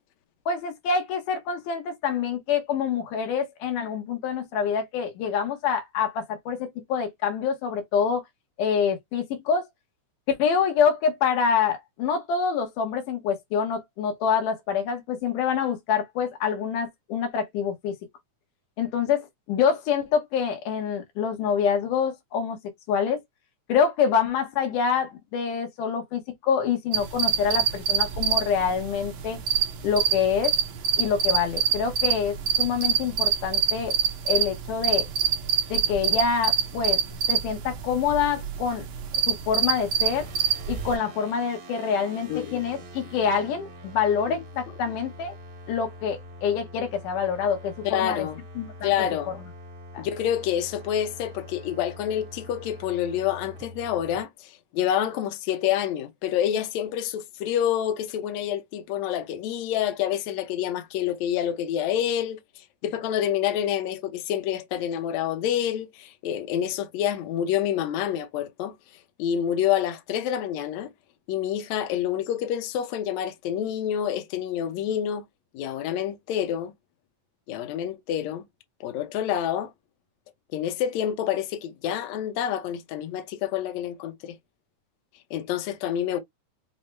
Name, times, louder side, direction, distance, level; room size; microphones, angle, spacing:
voice 1, 0.5-8.2 8.6-9.6 10.3-17.9 18.8-22.6 22.9-23.2 23.7-29.4 29.8-30.6 31.0-34.0 34.3-35.1 35.7-37.0 37.3-38.9 39.3-40.3 40.7-45.3 45.7-48.3 48.6-48.9 49.3-49.4 49.9-50.0, left 6 dB, 85° left, 2.5 m, -26 dB
sound 1, 26.9-41.0, right 8 dB, 75° right, 1.2 m, -26 dB
long distort, 40.1-54.2, equal, 60° right, 1.4 m, -44 dB
voice 2, 42.3-42.6 44.3-44.4 47.8-48.4 48.8-49.3 50.0-62.4 62.8-68.7 69.2-70.9 71.3-75.2 75.5-76.7 77.5-78.4 78.8-79.7 80.5-84.4 85.3-86.2, left 10 dB, 70° left, 1.9 m, -27 dB
5.4 x 2.1 x 3.1 m
omnidirectional pair, 3.6 m